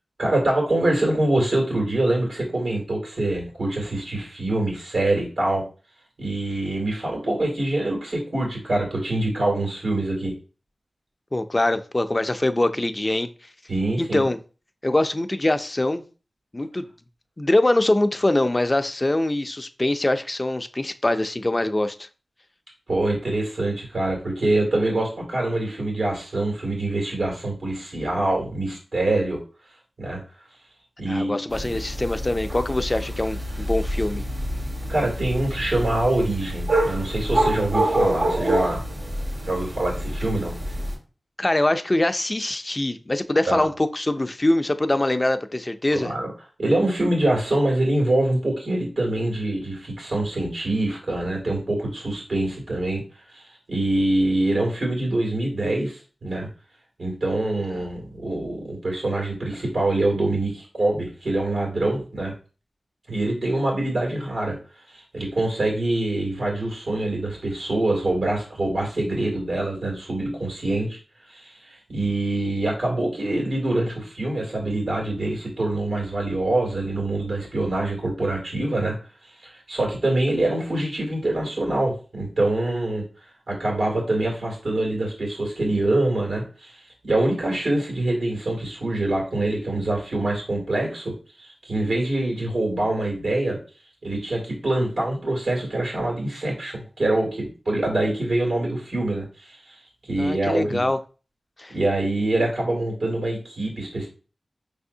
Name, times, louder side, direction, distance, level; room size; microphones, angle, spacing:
voice 1, 0.2-5.7 6.2-10.3 13.7-14.3 22.9-29.4 30.0-30.2 31.0-31.8 34.9-38.8 39.4-40.5 43.5-43.6 45.9-46.3 46.6-56.5 57.0-62.3 63.1-64.6 64.9-71.0 71.3-83.0 83.5-93.6 94.0-99.8 100.1-100.9 101.7-104.1, right 2 dB, 80° right, 2.3 m, -25 dB
voice 2, 11.3-13.3 14.0-14.4 14.8-16.0 16.5-16.9 17.4-22.1 31.1-34.2 41.4-46.1 57.7-57.8 100.2-101.0 101.6-101.7, left 1 dB, 30° left, 0.4 m, -23 dB
sound 1, 31.5-41.0, right 1 dB, 65° right, 1.9 m, -27 dB
5.4 x 3.4 x 2.7 m
wide cardioid pair, 70°, 0 cm